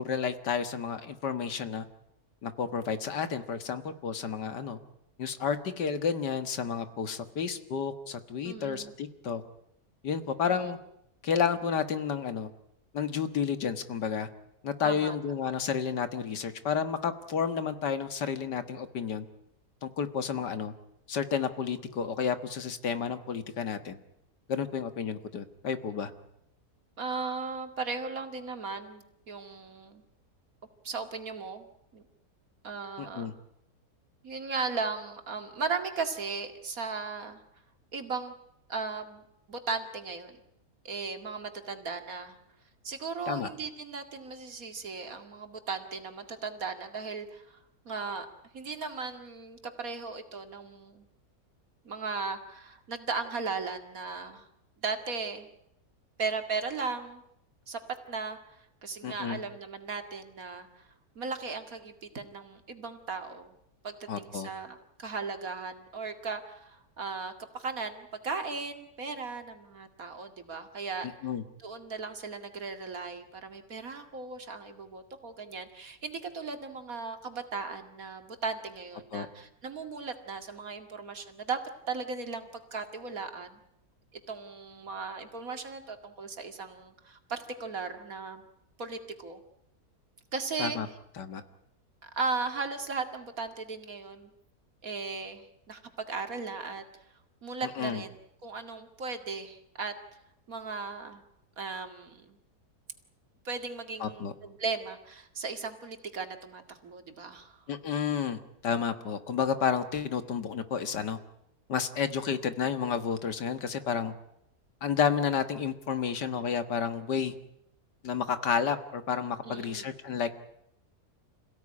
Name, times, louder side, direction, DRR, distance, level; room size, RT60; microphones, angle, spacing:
voice 1, 0.0-1.9 2.4-4.8 5.2-9.4 10.0-10.8 11.2-12.5 12.9-14.3 14.6-19.3 19.8-20.7 21.1-24.0 24.5-26.1 33.0-33.3 43.3-43.5 59.0-59.4 64.1-64.5 71.2-71.4 79.1-79.3 90.6-90.9 91.2-91.4 97.6-98.0 104.0-104.3 107.7-111.2 111.7-114.2 114.8-117.3 118.0-120.3, left 7 dB, 90° left, 10 dB, 2.2 m, -31 dB
voice 2, 8.4-8.9 10.5-10.7 14.8-15.2 27.0-30.0 30.8-31.7 31.9-32.0 32.6-33.3 34.2-37.4 37.9-38.3 38.7-39.2 39.5-40.4 40.8-42.4 42.8-47.6 47.9-48.3 48.5-51.1 51.8-54.5 54.8-55.5 56.2-57.2 57.7-57.8 58.1-60.7 61.2-63.5 63.8-71.1 71.6-81.6 81.9-83.6 84.3-88.4 88.8-89.4 90.3-90.8 92.0-94.3 94.8-96.8 97.4-98.2 98.4-99.9 100.5-101.2 101.6-102.4 103.4-107.6 119.4-119.9, right 4 dB, 55° right, 7 dB, 2.5 m, -37 dB
27.5 x 16.5 x 9.8 m, 0.80 s
omnidirectional pair, 1.8 m